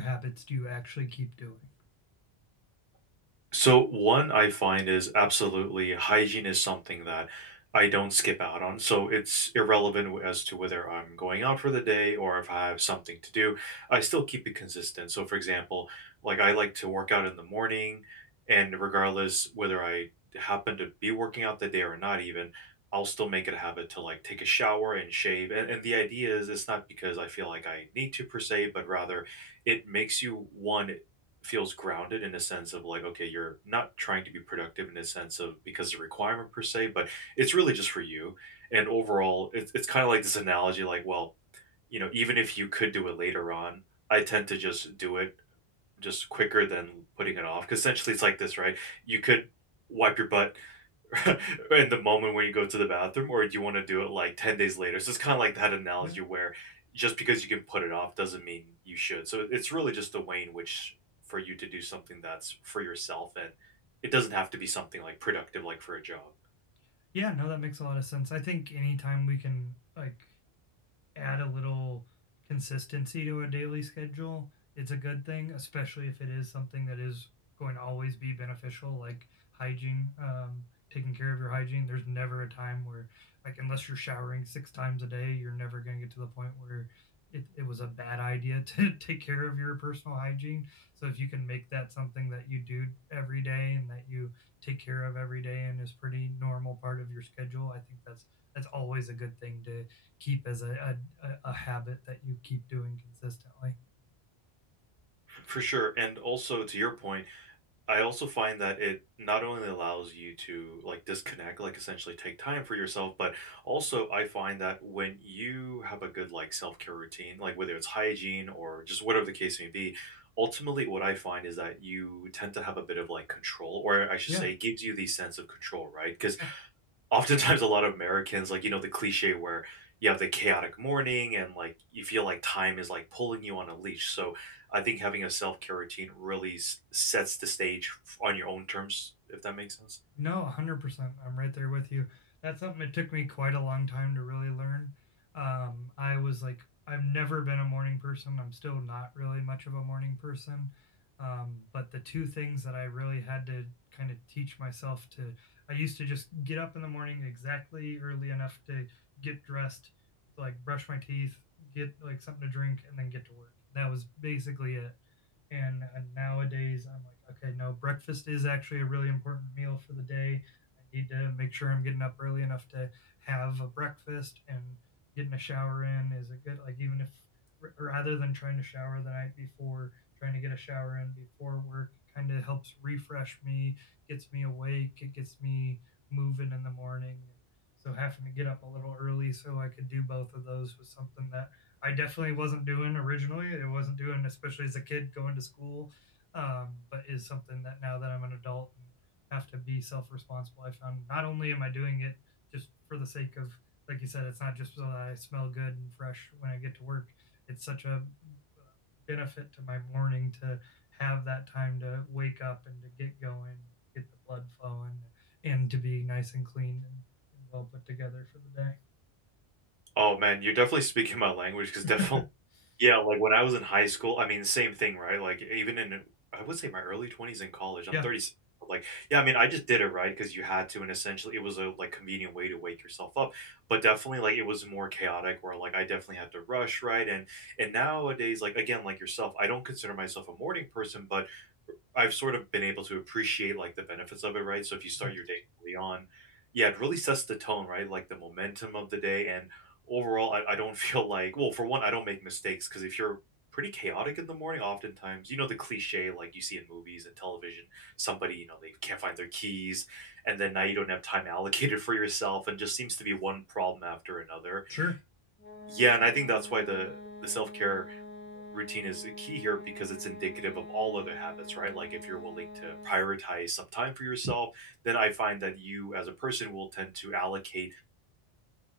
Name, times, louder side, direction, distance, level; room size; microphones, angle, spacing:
voice 1, 0.0-1.6 56.0-56.1 67.1-70.1 71.2-72.0 72.5-74.5 74.8-77.3 77.6-80.6 80.9-98.2 98.5-103.7 124.3-124.5 126.4-126.5 140.2-144.9 145.3-146.6 146.9-150.7 151.2-159.8 160.4-164.9 165.5-170.6 170.9-174.8 175.2-177.1 177.6-179.9 180.2-181.9 182.1-185.8 186.1-187.3 187.8-198.9 199.3-202.1 202.5-203.6 203.9-207.0 207.5-208.4 209.1-213.7 213.9-215.1 215.4-217.0 217.3-218.8 221.8-222.2 227.9-228.1 245.0-245.1 264.7-265.0, left 3 dB, 55° left, 0.7 m, -35 dB
voice 2, 3.5-20.1 20.3-31.0 31.4-41.3 41.5-41.6 41.9-43.8 44.1-45.3 46.0-49.5 49.9-50.8 51.1-60.9 61.3-63.5 64.0-66.3 105.3-107.5 107.9-126.7 127.1-139.1 139.4-140.0 220.0-222.2 222.8-226.0 226.3-228.3 228.7-241.4 241.9-246.3 246.5-253.2 253.5-264.8 265.7-268.0 268.5-277.8, right 3 dB, 55° right, 0.8 m, -31 dB
sound 1, 265.4-273.1, left 2 dB, 20° left, 0.3 m, -45 dB
2.2 x 2.2 x 2.6 m
omnidirectional pair, 1.1 m